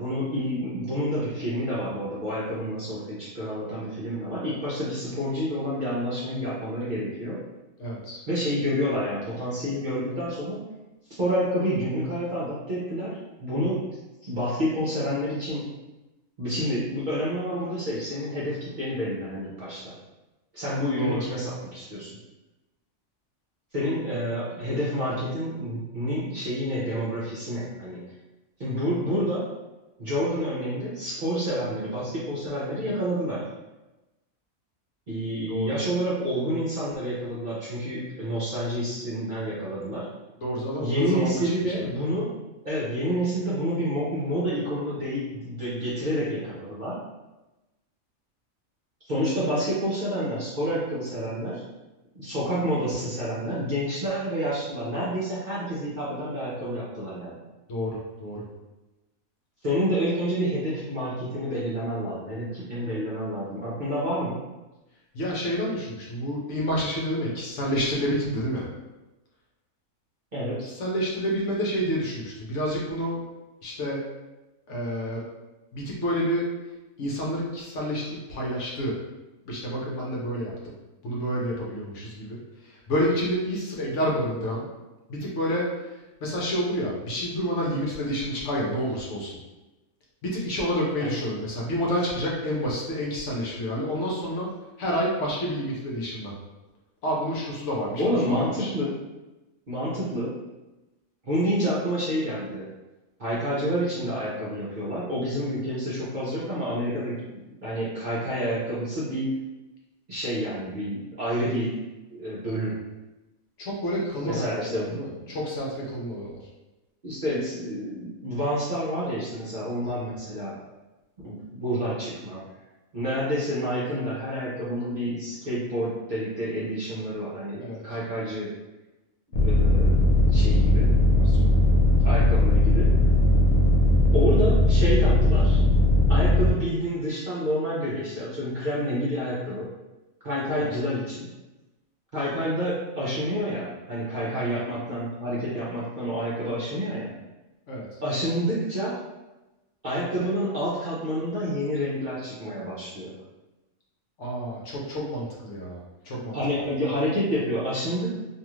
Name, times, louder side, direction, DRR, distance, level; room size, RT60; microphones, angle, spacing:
voice 1, 0.0-7.4 8.3-10.6 11.2-13.8 14.2-15.6 16.4-19.9 20.5-22.2 23.7-28.0 28.6-29.5 30.0-33.5 35.1-40.1 40.8-42.4 42.6-47.0 49.1-51.6 52.1-57.4 59.6-64.4 70.3-70.7 91.0-91.2 98.0-98.9 99.7-100.3 101.2-102.6 103.2-107.2 107.6-109.3 110.1-111.8 112.1-112.8 114.3-115.4 117.0-120.6 121.2-122.4 122.9-128.5 129.3-130.0 130.3-131.0 132.0-132.9 134.1-135.6 136.1-139.7 140.2-141.3 142.1-147.1 148.0-148.9 149.8-153.2 156.3-158.1, equal, 45° right, -8 dB, 0.7 m, -28 dB
voice 2, 7.8-8.2 21.0-21.2 35.5-35.8 40.4-41.7 57.7-58.4 65.1-68.7 70.6-73.2 73.6-74.0 74.7-75.2 75.7-76.4 77.0-78.9 79.4-80.7 81.0-84.6 85.1-89.4 90.2-94.5 94.8-96.3 97.0-98.7 113.6-116.4 127.6-127.8 131.1-131.6 140.5-140.7 144.3-144.6 147.7-148.0 154.2-156.4, equal, 65° left, -3 dB, 1.0 m, -29 dB
sound 1, 129.3-136.5, left 1 dB, 90° left, 1.1 m, -19 dB
2.6 x 2.4 x 3.0 m, 1.1 s
omnidirectional pair, 1.4 m